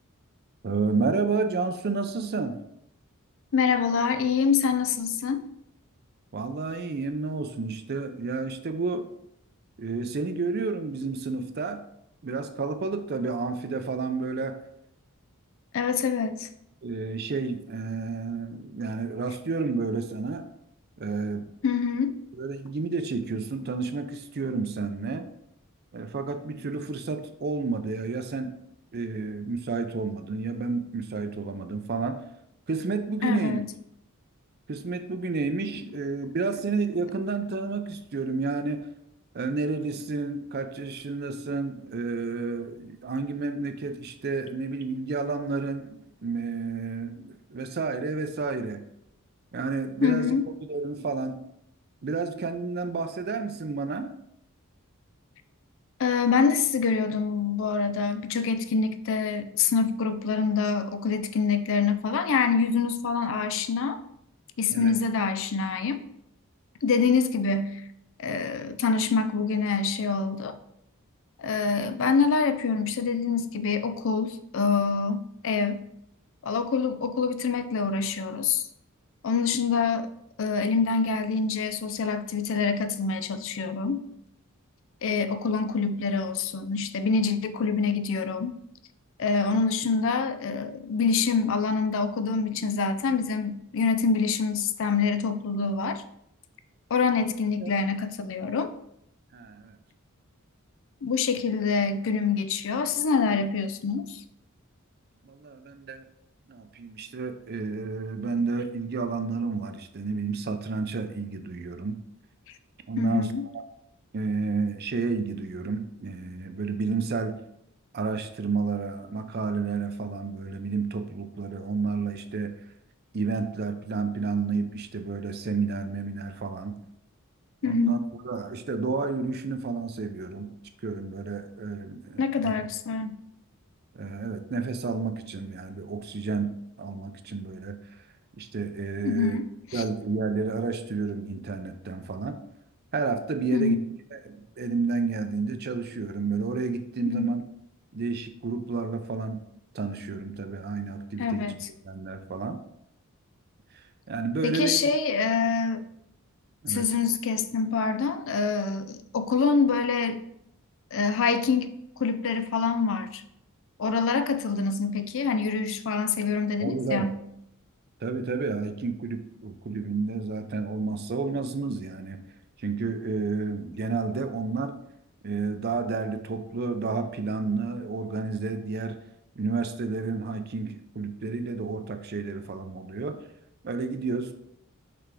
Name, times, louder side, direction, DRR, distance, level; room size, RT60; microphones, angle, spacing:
voice 1, 0.6-2.6 6.3-9.1 9.8-11.8 12.2-14.6 16.8-20.5 21.0-21.5 22.4-25.3 25.9-28.5 28.9-32.2 32.7-33.6 34.7-38.9 39.3-48.8 49.5-50.3 50.7-51.4 52.0-54.1 64.7-64.9 97.6-97.7 99.3-99.8 105.2-106.0 106.5-112.0 112.9-113.6 114.1-117.4 117.9-122.5 123.1-126.8 127.6-128.0 128.2-130.5 130.8-132.5 133.9-137.8 138.3-139.4 139.7-142.4 142.9-143.8 144.1-147.4 147.9-149.4 149.7-151.5 151.8-152.6 153.7-154.8 156.6-156.9 166.6-167.1 168.0-172.2 172.6-174.8 175.2-179.0 179.4-183.2 183.6-184.3, right 4 dB, 45° right, 9 dB, 0.5 m, -30 dB
voice 2, 3.5-5.5 15.7-16.5 21.6-22.1 33.2-33.7 50.0-50.4 56.0-64.0 64.6-66.0 66.8-67.8 68.2-70.5 71.4-75.8 76.4-78.6 79.2-80.1 80.4-84.0 85.0-88.6 89.2-96.0 96.9-98.7 101.0-104.2 113.0-113.4 127.6-127.9 132.2-133.2 139.0-139.5 139.7-139.8 143.5-143.8 147.1-147.3 151.2-151.7 154.4-155.8 156.7-160.2 160.9-161.7 162.0-163.2 163.8-167.2, left 5 dB, 60° left, 11 dB, 0.5 m, -26 dB
5.9 x 3.4 x 4.8 m, 0.76 s
head